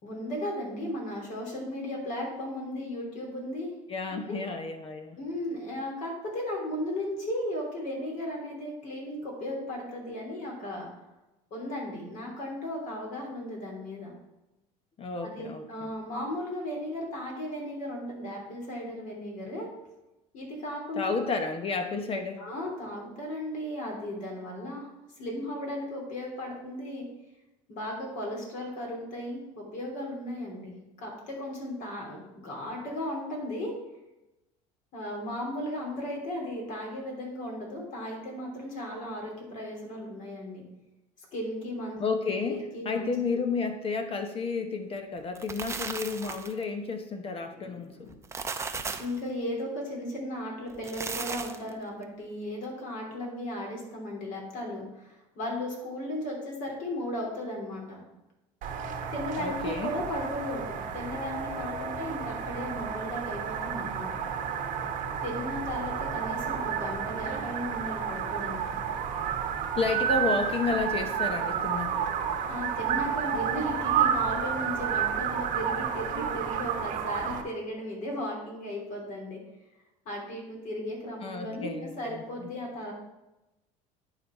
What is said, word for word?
ఉంది గదండీ. మన సోషల్ మీడియా ప్లాట్‌ఫార్మ్ ఉంది. యూట్యూబ్ ఉంది. యాహ్! అంటే యాహ్! యాహ్! యాహ్! హ్మ్. ఆహ్, కాకపోతే నాకు ముందు నుంచి ఓకే. వెనిగర్ అనేది క్లీనింగ్‌కి ఉపయోగపడతది అని ఒక ఉందండి. నాకంటూ ఒక అవగాహన ఉంది దాని మీద. అది ఓకే. ఓకే. ఆహ్, మామూలుగా వెనిగర్ తాగే వెనిగర్ ఉంటుంది. Apple cider vinegar. ఇది కాకుండా తాగుతారా అండి యాపిల్ సైడర్? ఆ! తాగుతానండి. అది దానివల్ల స్లిమ్ అవ్వడానికి ఉపయోగపడుతుంది. బాగా కొలెస్ట్రాల్ కరుగుతాయి. ఉపయోగాలున్నాయండి. కాపోతే కొంచెం తా ఘాటుగా ఉంటుంది. ఆహ్, మామూలుగా అందరైతే అది తాగే విధంగా ఉండదు. తాగితే మాత్రం చాలా ఆరోగ్య ప్రయోజనాలున్నాయండి. స్కిన్‌కి మంచిది, ఓకే. హెయిర్‌కి అయితే మంచిది. మీరు మీ అత్తయ్య కలిసి తింటారు కదా! తిన్నాక మీరు మామూలుగా ఏం చేస్తుంటారు ఆఫ్టర్‌నూన్స్? ఇంకా ఏదో ఒక చిన్న చిన్న ఆటలు పిల్లలు కూడా ఉంటారు కాబట్టి, ఏదో ఒక ఆటలవి ఆడిస్తామండి. లేపోతే ఆళ్ళు వాళ్ళు స్కూలు నుంచి వచ్చేసరికి మూడవుతదనమాట. తిన్న వెంటనే ఓకే. కూడా పడుకోకూడదు. తిన్న వెంటనే పడుకుంటే ఇంక అక్కడే మొబైల్‌లోకి వెళ్ళిపోతామనమాట. తిన్న తర్వాత కనీసం ఒక గంట గ్యాపయినా ఉండాలి పడుకోడానికి. లైట్‌గా వాకింగ్ అలా చేస్తారా అండి తిన్నాక? ఆ! తిన్నాక గిన్నెలకి హాల్‌లో నుంచి వంటగదిలో తిరిగి, తిరిగి, తిరిగి ఒక పది సార్లు తిరగడం ఇదే వాకింగ్ అయిపోద్దండి. అటు ఇటు తిరిగే క్రమంలోనే ఓకే. ఇంక ఓకే. ఓకే. సరిపోద్ది. ఆ త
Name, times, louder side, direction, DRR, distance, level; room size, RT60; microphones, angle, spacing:
voice 1, 0.0-3.7 4.1-4.4 5.2-10.9 11.5-14.1 15.2-19.7 20.3-21.2 22.4-24.9 25.2-27.1 27.7-33.8 34.9-40.6 41.3-42.0 42.4-43.4 49.0-58.0 59.1-64.2 65.2-68.8 72.5-79.4 80.0-82.9, left 1 dB, 50° left, -1 dB, 3.0 m, -36 dB
voice 2, 3.9-5.2 15.0-15.9 21.0-22.5 42.0-42.6 42.8-48.2 59.4-59.9 69.8-72.1 81.2-82.5, left 4 dB, 35° left, 6 dB, 0.9 m, -31 dB
sound 1, 45.2-46.6 48.1-49.2 50.7-51.7, right 4 dB, 15° right, 0.6 m, -36 dB
sound 2, 58.6-77.4, right 8 dB, 55° right, 1.1 m, -31 dB
10.0 x 4.0 x 4.5 m, 0.99 s
supercardioid pair, 110°, 17 cm